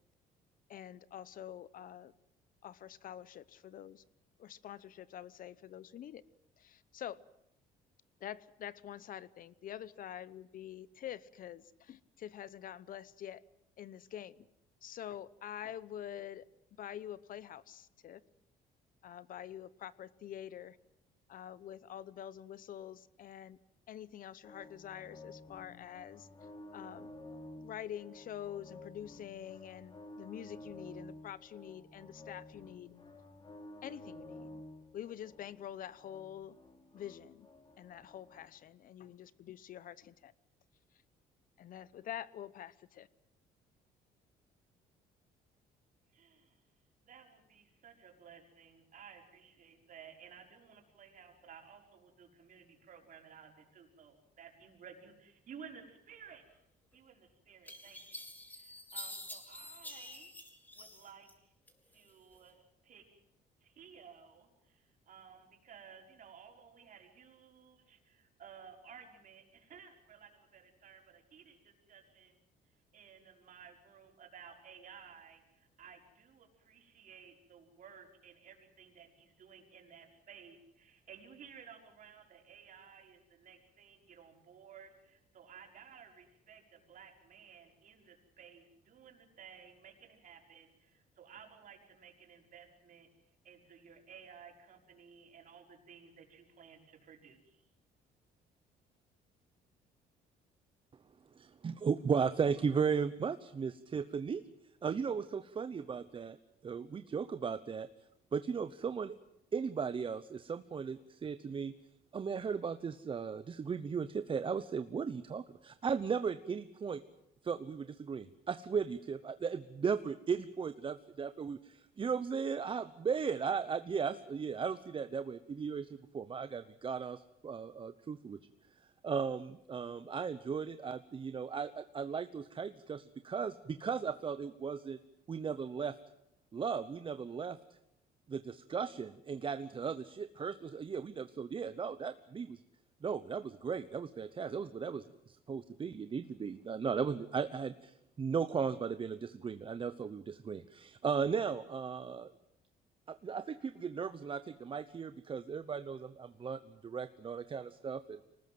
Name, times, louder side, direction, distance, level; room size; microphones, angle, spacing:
voice 1, 0.7-2.1 2.6-4.0 4.4-6.2 6.6-7.2 8.2-13.4 13.8-14.5 14.8-16.4 16.8-18.2 19.0-20.8 21.3-23.6 23.9-26.3 26.7-27.1 27.6-32.9 33.8-34.6 34.9-36.6 36.9-37.5 37.8-40.3 41.6-43.1, left 10 dB, 55° left, 0.9 m, -46 dB
sound 1, 24.4-38.5, left 1 dB, 25° left, 3.7 m, -52 dB
voice 2, 46.1-46.6 47.0-56.6 56.9-60.3 60.8-61.5 61.9-63.2 63.6-72.4 72.9-93.1 93.4-97.6, right 7 dB, 50° right, 5.4 m, -56 dB
sound 2, 56.9-57.0 57.7-61.3 61.7-62.4, left 1 dB, 10° left, 3.5 m, -48 dB
voice 3, 101.4-104.4 104.8-106.4 106.6-107.9 108.3-109.2 109.5-111.7 112.1-117.0 117.4-128.4 129.0-135.0 135.3-135.9 136.5-137.6 138.3-142.6 143.0-152.3 153.1-158.2, right 6 dB, 30° right, 0.9 m, -36 dB
24.5 x 19.5 x 7.8 m
cardioid pair, 110°, 17 cm